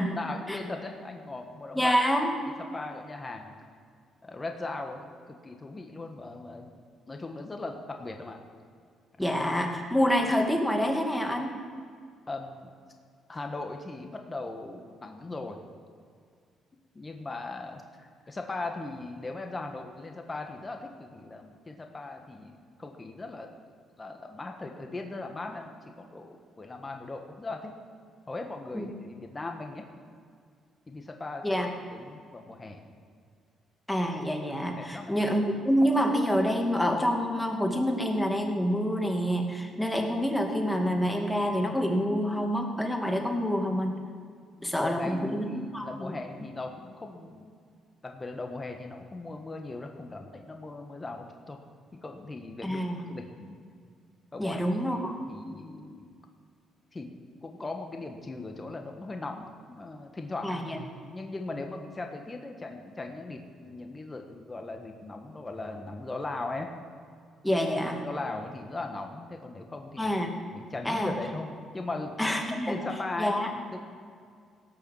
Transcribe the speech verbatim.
Nào cũng lên thật đấy, anh có một đồng dạ. bạn đi Sapa gọi nhà hàng Red Zao cực kỳ thú vị luôn và, và nói chung nó rất là đặc biệt các bạn. Dạ, mùa này thời tiết ngoài đấy thế nào anh? À, Hà Nội thì bắt đầu nắng rồi, nhưng mà cái Sapa thì nếu mà em ra Hà Nội lên Sapa thì rất là thích, vì là trên Sapa thì không khí rất là là, là mát, thời, thời tiết rất là mát, chỉ có độ mười lăm hai mươi độ cũng rất là thích. Hầu hết mọi người thì Việt Nam mình nhé thì đi Sapa dạ. vào mùa hè. À dạ dạ. Nhưng, nhưng mà bây giờ đang ở trong Hồ Chí Minh em là đang mùa mưa nè, nên là em không biết là khi mà mà, mà em ra thì nó có bị mưa không á, ở ra ngoài đấy có mưa không anh? Sợ là không thì, là mùa hè thì nó cũng không, đặc biệt là đầu mùa hè thì nó cũng không mưa mưa nhiều đâu, không cảm thấy nó mưa mưa rào thôi. Thì còn thì việc du lịch dạ đúng rồi thì, thì cũng có một cái điểm trừ ở chỗ là nó cũng hơi nóng uh, thỉnh thoảng à, dạ. nhưng nhưng mà nếu mà mình xem thời tiết ấy, tránh tránh những điểm những cái giờ gọi là dịch nóng, nó gọi là nắng gió Lào ấy. Dạ dạ. Gió Lào thì rất là nóng, thế còn nếu không thì à. mình tránh à. cái đấy thôi. Nhưng mà lên Sapa dạ.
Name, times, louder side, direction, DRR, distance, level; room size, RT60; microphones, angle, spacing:
voice 1, 0.0-2.0 2.6-3.5 4.2-6.7 7.1-8.4 12.3-12.7 13.3-15.6 16.9-17.8 18.3-23.5 24.0-27.7 28.3-29.8 30.9-32.8 34.8-35.2 44.6-47.5 48.0-51.6 51.9-52.8 53.1-53.6 54.3-55.0 55.3-56.1 56.9-57.1 57.4-60.6 61.0-66.7 68.0-70.1 70.5-72.3 72.7-73.8, left 2 dB, 25° left, 3 dB, 1.5 m, -39 dB
voice 2, 1.7-2.3 9.2-11.5 28.7-28.9 31.4-31.7 33.9-43.9 44.6-46.1 52.6-53.0 54.4-55.1 60.4-60.8 67.4-68.1 70.0-70.3 70.9-71.1 72.2-72.8 73.2-73.5, equal, 5° left, 2 dB, 2.2 m, -27 dB
17.5 x 6.8 x 6.5 m, 2.1 s
cardioid pair, 85°, 0 cm